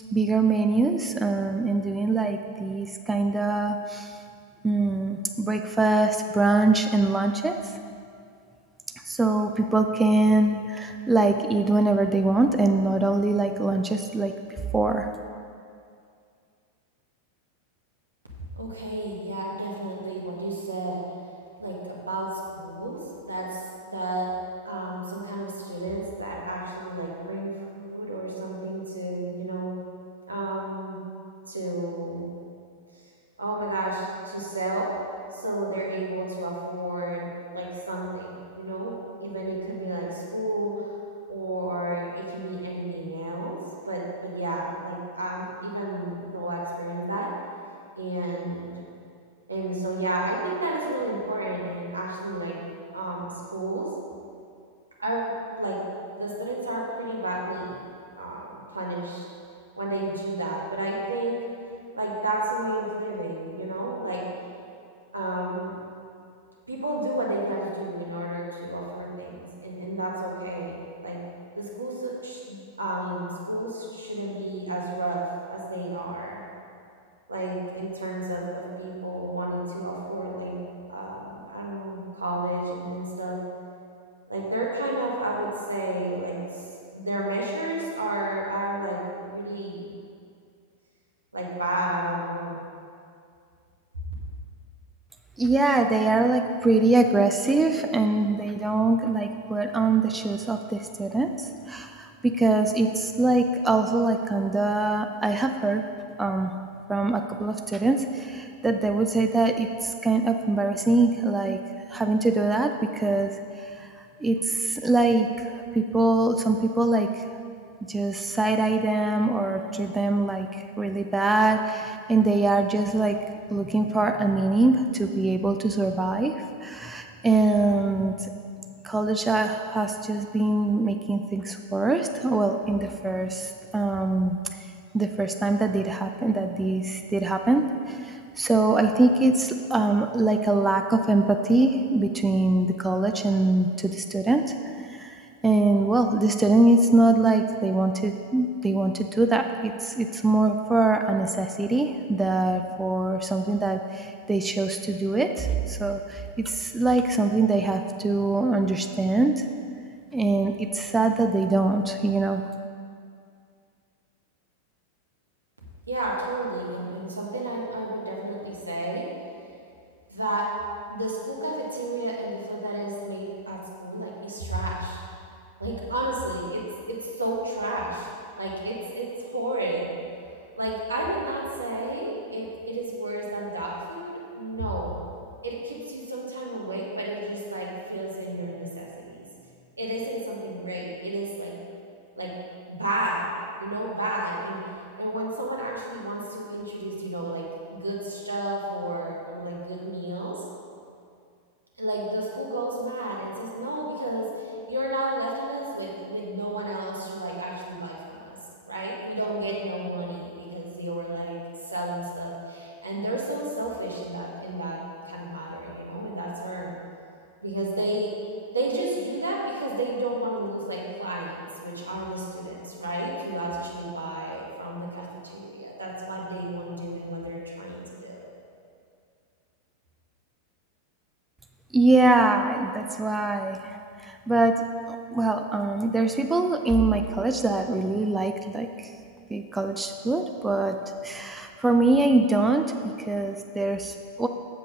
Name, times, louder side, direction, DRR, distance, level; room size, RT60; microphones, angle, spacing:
voice 1, 0.1-4.2 4.6-7.6 9.1-14.3 14.7-15.1 95.4-105.9 106.2-106.5 106.9-111.6 111.9-113.3 113.8-117.2 117.9-123.2 123.5-128.3 128.8-134.4 134.9-144.4 144.8-145.2 145.4-159.4 160.1-162.4 231.7-234.6 234.9-238.7 239.3-240.8 241.0-244.3, right 2 dB, 10° right, 5 dB, 0.5 m, -23 dB
voice 2, 18.6-21.0 21.6-24.3 24.6-29.8 30.3-31.0 31.5-32.3 33.4-34.9 35.3-38.9 39.2-40.9 41.3-43.6 43.8-47.3 48.0-48.8 49.5-52.6 52.9-53.9 55.0-55.3 55.6-55.8 56.2-57.8 58.1-59.2 59.8-61.4 61.9-64.2 65.1-65.8 66.7-71.2 71.5-76.4 77.3-80.6 80.9-83.4 84.3-86.6 86.9-89.9 91.3-92.6 165.9-169.0 170.1-170.5 170.9-175.0 175.6-178.1 178.4-179.9 180.6-185.0 185.4-189.3 189.8-191.5 192.2-192.3 192.7-193.3 193.6-194.6 195.0-200.4 201.8-208.4 208.7-211.4 211.6-214.8 215.0-216.7 217.4-218.1 218.5-228.2, right 1 dB, 80° right, -1 dB, 1.5 m, -31 dB
7.7 x 7.5 x 5.1 m, 2.3 s
figure-of-eight pair, 90°, 0 cm